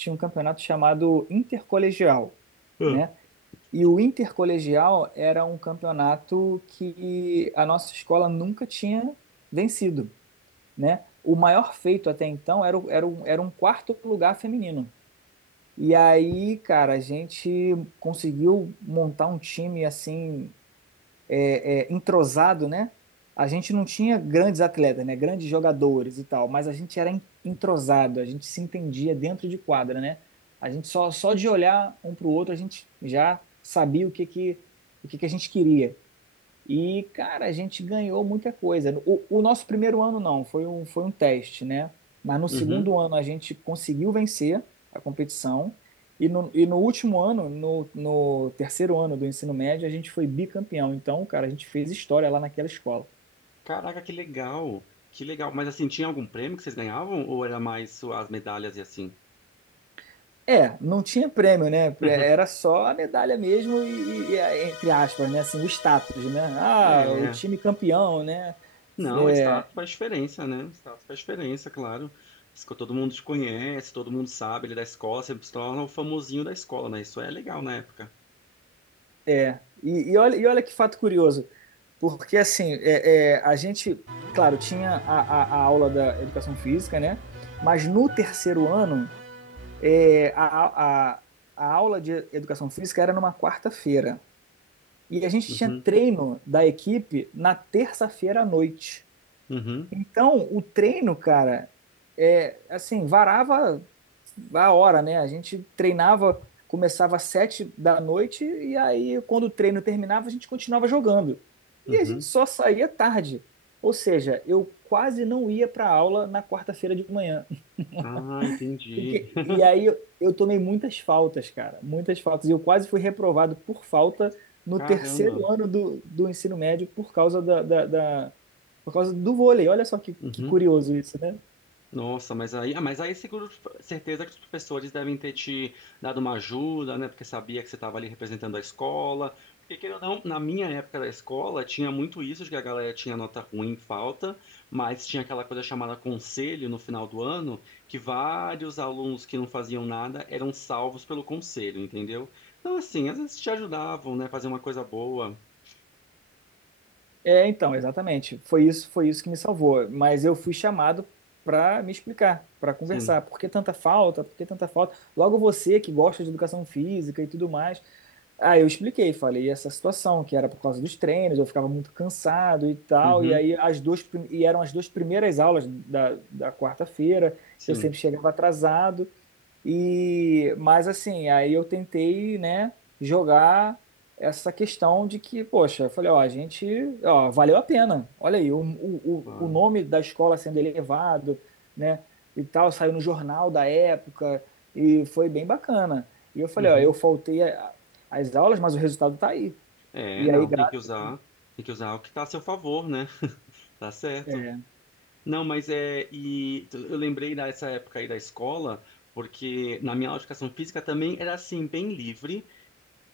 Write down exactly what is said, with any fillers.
tinha um campeonato chamado Intercolegial, uhum. né? E o Intercolegial era um campeonato que a nossa escola nunca tinha vencido, né? O maior feito até então era, era, um, era um quarto lugar feminino. E aí, cara, a gente conseguiu montar um time assim, é, é, entrosado, né? A gente não tinha grandes atletas, né? Grandes jogadores e tal, mas a gente era entrosado, a gente se entendia dentro de quadra, né? A gente só, só de olhar um para o outro, a gente já sabia o que, que, o que, que a gente queria. E, cara, a gente ganhou muita coisa. O, o nosso primeiro ano não, foi um, foi um teste, né? Mas no uhum. segundo ano a gente conseguiu vencer a competição. E no, e no último ano, no, no terceiro ano do ensino médio, a gente foi bicampeão. Então, cara, a gente fez história lá naquela escola. Caraca, que legal. Que legal. Mas assim, tinha algum prêmio que vocês ganhavam? Ou era mais as medalhas e assim? É, não tinha prêmio, né? Era só a medalha mesmo e, e entre aspas, né? Assim, o status, né? Ah, é. o time campeão, né? Não, é... o status faz diferença, né? O status faz diferença, claro. Todo mundo te conhece, todo mundo sabe, ele é da escola, sempre se torna o famosinho da escola, né? Isso é legal na época. É, e, e, olha, e olha que fato curioso, porque assim, é, é, a gente, claro, tinha a, a, a aula da educação física, né? Mas no terceiro ano, é, a, a, a aula de educação física era numa quarta-feira. E a gente uhum. tinha treino da equipe na terça-feira à noite. Uhum. Então, o treino, cara... É, assim, varava a hora, né? A gente treinava, começava às sete da noite e aí, quando o treino terminava, a gente continuava jogando. E uhum. a gente só saía tarde. Ou seja, eu quase não ia para aula na quarta-feira de manhã. Ah, entendi. Porque, e aí, eu, eu tomei muitas faltas, cara. Muitas faltas. E eu quase fui reprovado por falta no Caramba. terceiro ano do, do ensino médio por causa, da, da, da, por causa do vôlei. Olha só que, uhum. que curioso isso, né? Nossa, mas aí, ah, mas aí seguro certeza que os professores devem ter te dado uma ajuda, né? Porque sabia que você estava ali representando a escola. Porque, querendo ou não, na minha época da escola, tinha muito isso, de que a galera tinha nota ruim em falta, mas tinha aquela coisa chamada conselho no final do ano, que vários alunos que não faziam nada eram salvos pelo conselho, entendeu? Então, assim, às vezes te ajudavam, né? Fazer uma coisa boa. É, então, exatamente. Foi isso, foi isso que me salvou. Mas eu fui chamado para me explicar, para conversar. Sim. Por que tanta falta? Por que tanta falta? Logo você que gosta de educação física e tudo mais. Aí eu expliquei, falei essa situação, que era por causa dos treinos, eu ficava muito cansado e tal, uhum. e aí as duas, e eram as duas primeiras aulas da, da quarta-feira, eu sempre chegava atrasado, e, mas assim, aí eu tentei, né, jogar essa questão de que, poxa, eu falei, ó, a gente, ó, valeu a pena, olha aí, o, o, ah. o nome da escola sendo elevado, né, e tal, saiu no jornal da época, e foi bem bacana. E eu falei, uhum. ó, eu faltei a, as aulas, mas o resultado tá aí. É, e não, aí, tem, que usar, tem que usar o que tá a seu favor, né? Tá certo. É. Não, mas é, e eu lembrei dessa época aí da escola, porque na minha aula de educação física também era assim, bem livre.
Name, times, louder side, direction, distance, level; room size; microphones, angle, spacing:
voice 1, 0.0-2.3 2.9-3.1 3.7-9.1 9.5-10.1 10.8-14.9 15.8-20.5 21.3-22.9 23.4-30.2 30.6-33.4 33.7-34.6 35.2-35.9 36.7-41.9 42.2-44.6 45.1-45.7 46.2-53.0 60.5-68.5 69.1-69.6 79.3-81.4 82.0-84.0 84.3-87.2 87.6-89.1 89.8-91.2 91.6-94.2 95.1-99.0 99.9-101.7 102.2-103.9 104.4-106.4 106.7-111.4 111.9-113.4 113.8-117.4 117.9-118.1 118.4-118.6 119.0-124.3 124.7-128.3 128.9-130.0 130.5-131.4 157.2-161.0 161.5-163.2 163.5-167.8 168.4-177.4 177.7-179.1 179.6-182.7 183.0-183.8 184.2-191.4 191.8-192.0 192.4-194.4 194.7-196.0 196.3-197.7 198.1-199.5 200.2-200.7 204.3-204.6, right 5 dB, 45° right, 0.4 m, -22 dB
voice 2, 42.5-42.9 53.7-54.8 55.1-59.1 62.0-62.3 66.8-67.4 69.0-78.1 95.5-95.8 99.5-99.9 111.9-112.2 118.0-119.7 124.8-125.4 130.2-130.5 131.9-155.4 155.6-155.7 162.9-163.1 173.0-173.4 177.7-177.9 189.2-189.6 196.6-196.9 199.9-201.2 201.6-204.4 205.3-212.7, left 3 dB, 30° left, 0.5 m, -32 dB
sound 1, 63.4-68.7, left 8 dB, 80° left, 0.8 m, -41 dB
sound 2, 84.1-90.5, right 2 dB, 75° right, 2.3 m, -37 dB
7.6 x 4.8 x 5.8 m
head